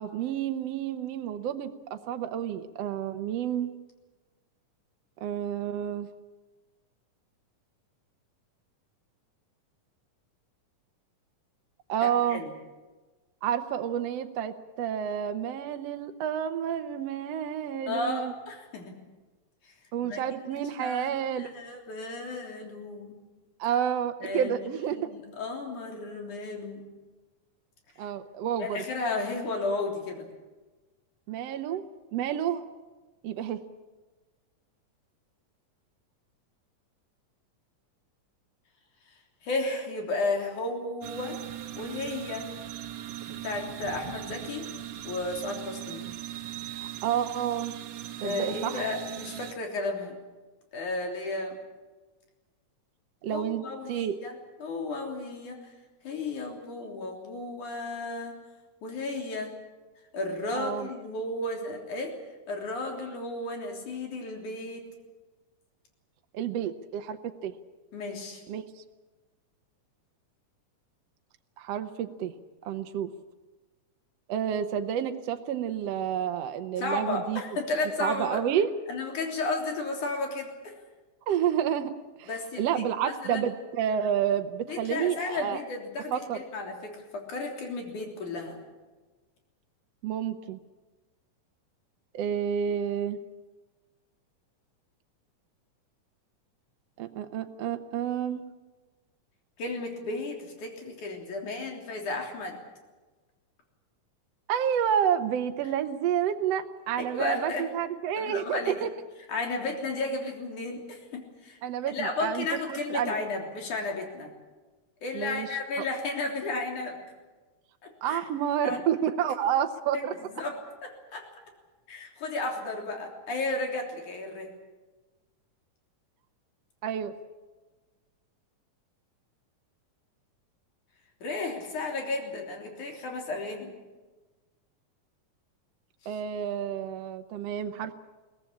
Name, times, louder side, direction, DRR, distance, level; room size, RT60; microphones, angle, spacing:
voice 1, 0.0-3.7 5.2-6.1 11.9-12.4 13.4-18.3 19.9-21.5 23.6-25.1 28.0-28.8 31.3-31.8 32.1-32.6 33.2-33.6 46.7-47.8 48.2-48.9 53.2-53.6 53.9-54.2 60.5-60.9 66.3-67.5 68.5-68.8 71.6-72.3 72.6-73.1 74.3-77.4 78.0-78.7 81.3-81.9 82.2-82.3 82.6-85.6 86.1-86.5 90.0-90.6 92.1-93.2 97.0-98.4 104.5-108.9 111.6-113.1 115.1-115.5 115.8-115.9 118.0-120.1 126.8-127.1 136.1-137.9, right 9 dB, 65° right, 7 dB, 1.8 m, -29 dB
voice 2, 12.0-12.5 17.9-18.9 19.7-19.8 20.1-20.2 20.5-21.1 21.4-23.2 24.2-24.5 24.9-26.8 28.6-30.3 39.4-41.4 41.7-42.5 43.4-44.7 45.0-46.1 48.2-50.2 50.7-51.6 53.3-55.6 56.0-58.4 58.8-59.5 60.1-62.1 62.5-64.8 67.9-68.4 76.8-78.4 78.9-80.8 82.3-83.5 84.7-88.6 99.6-102.6 107.0-107.7 108.2-108.8 109.3-111.6 111.9-114.3 115.0-116.9 117.8-118.2 118.6-118.8 120.3-120.5 120.8-121.3 121.9-124.5 131.2-133.7, left 2 dB, 70° left, 2 dB, 4.8 m, -33 dB
sound 1, 41.0-49.5, right 12 dB, 80° right, 1.0 m, -39 dB
22.0 x 18.0 x 8.6 m, 1.2 s
omnidirectional pair, 3.6 m